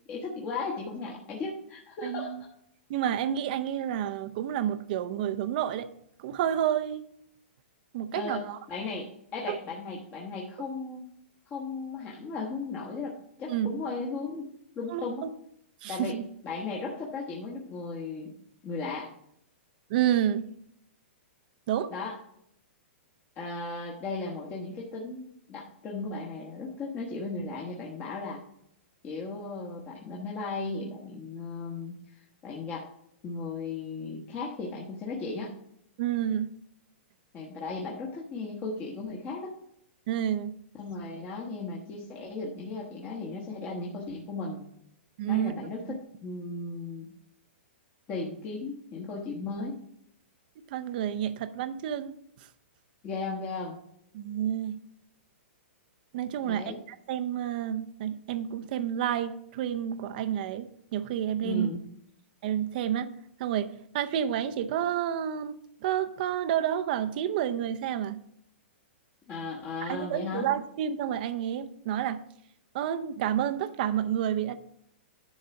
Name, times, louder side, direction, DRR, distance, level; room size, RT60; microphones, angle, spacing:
voice 1, 0.1-2.3 8.1-11.0 11.5-14.5 14.8-15.2 15.9-16.2 16.4-18.3 18.6-19.1 21.9-22.2 23.4-28.4 29.0-32.9 33.2-35.5 37.3-39.5 40.8-44.6 45.3-47.1 48.1-49.8 53.0-53.8 56.4-56.8 61.4-61.8 69.3-70.5, left 3 dB, 25° left, -3 dB, 1.2 m, -36 dB
voice 2, 2.0-2.4 2.9-5.9 6.2-7.1 7.9-8.6 9.5-9.6 13.5-13.8 14.9-15.3 15.8-16.2 19.9-20.5 21.7-21.9 36.0-36.5 40.1-40.6 45.2-45.5 45.9-46.0 50.7-52.2 54.1-54.8 56.1-61.7 62.4-63.1 63.4-65.6 65.8-68.2 69.9-72.2 72.7-74.6, right 10 dB, 45° right, 11 dB, 0.6 m, -30 dB
10.5 x 4.0 x 5.8 m, 0.73 s
hypercardioid pair, 160°, 7 cm